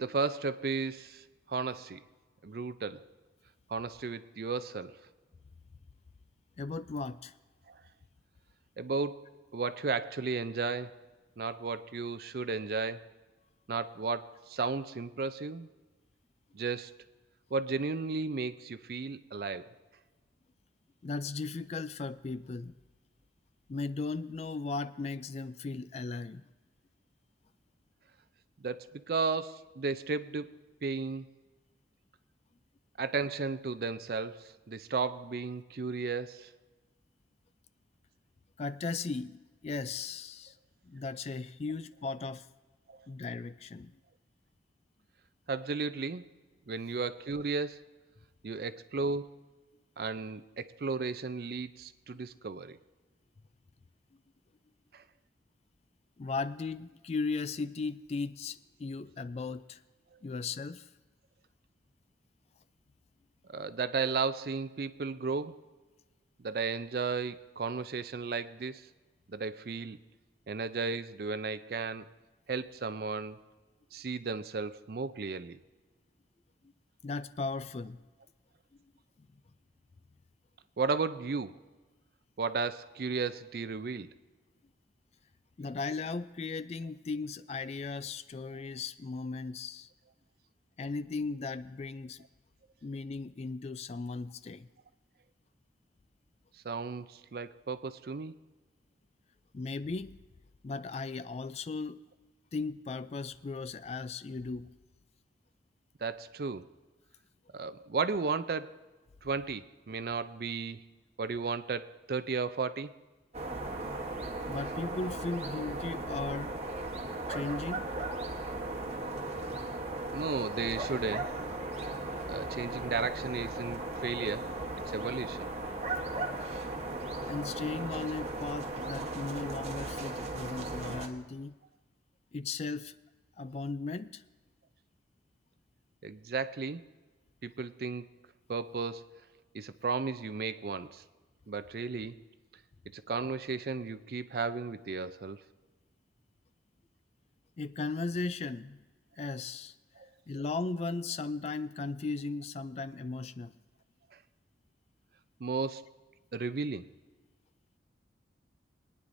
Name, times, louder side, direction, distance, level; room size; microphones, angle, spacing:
voice 1, 0.0-2.0 2.4-3.0 3.7-5.0 7.7-7.8 8.8-9.3 9.5-11.0 11.4-13.0 13.7-15.7 16.5-17.0 17.5-19.7 28.6-30.5 30.8-31.3 33.0-36.5 42.9-43.1 45.5-46.3 46.7-47.8 48.4-49.3 50.0-52.8 54.9-55.0 63.5-65.6 66.4-68.8 69.3-70.0 70.5-72.1 72.5-73.4 73.9-75.6 80.8-81.5 82.4-84.1 88.5-88.6 96.6-98.4 106.0-106.7 107.5-108.8 109.2-110.9 111.2-112.9 120.1-121.3 122.3-124.5 124.9-125.5 136.0-136.8 137.4-138.1 138.5-139.0 139.5-141.0 141.5-142.2 142.9-145.4 150.0-150.1 154.1-154.2 155.4-155.8 156.3-156.8, right 4 dB, 55° right, 0.4 m, -34 dB
voice 2, 6.6-7.3 21.0-22.7 23.7-26.4 38.6-40.6 40.8-42.5 43.1-43.9 56.2-59.8 60.2-60.9 77.0-78.0 85.6-89.9 90.8-92.2 92.8-94.7 99.5-100.2 100.6-102.0 102.5-104.7 114.5-116.6 117.3-117.9 127.3-131.5 132.3-133.0 133.4-134.2 147.6-148.8 149.2-149.7 150.3-153.5, left 3 dB, 35° left, 0.3 m, -37 dB
sound 1, 113.3-131.1, right 2 dB, 35° right, 1.1 m, -37 dB
22.0 x 9.7 x 2.6 m
head